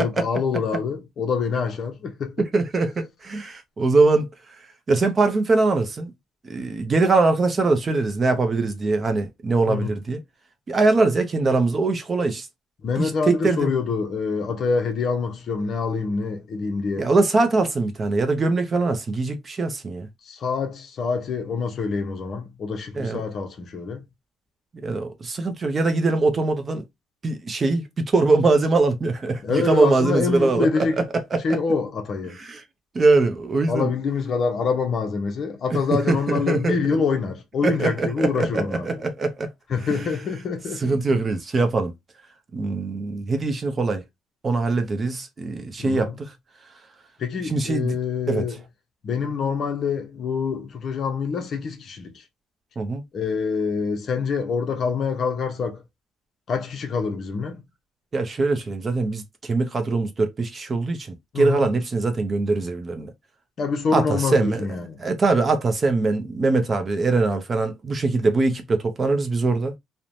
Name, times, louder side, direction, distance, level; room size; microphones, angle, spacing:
voice 1, 0.0-2.5 9.7-9.9 12.8-17.1 20.2-24.0 29.4-31.0 31.4-32.4 33.7-39.0 39.7-41.0 45.8-46.2 47.2-48.6 49.0-52.2 53.1-55.8 56.5-57.6 61.3-61.7 63.6-65.0, left 5 dB, 45° left, 0.6 m, -26 dB
voice 2, 2.4-4.3 4.9-6.1 6.4-10.2 10.7-12.5 13.0-13.7 17.0-20.1 22.9-23.2 24.8-26.8 27.2-30.7 31.3-31.6 32.4-32.6 32.9-33.9 35.7-36.8 37.6-39.5 39.9-40.1 40.8-41.9 42.5-44.0 44.4-46.3 47.4-48.0 48.3-48.5 52.8-53.0 58.1-63.1 63.9-64.6 65.0-69.7, right 3 dB, 25° right, 0.5 m, -22 dB
3.0 x 2.1 x 2.5 m
cardioid pair, 145°, 0 cm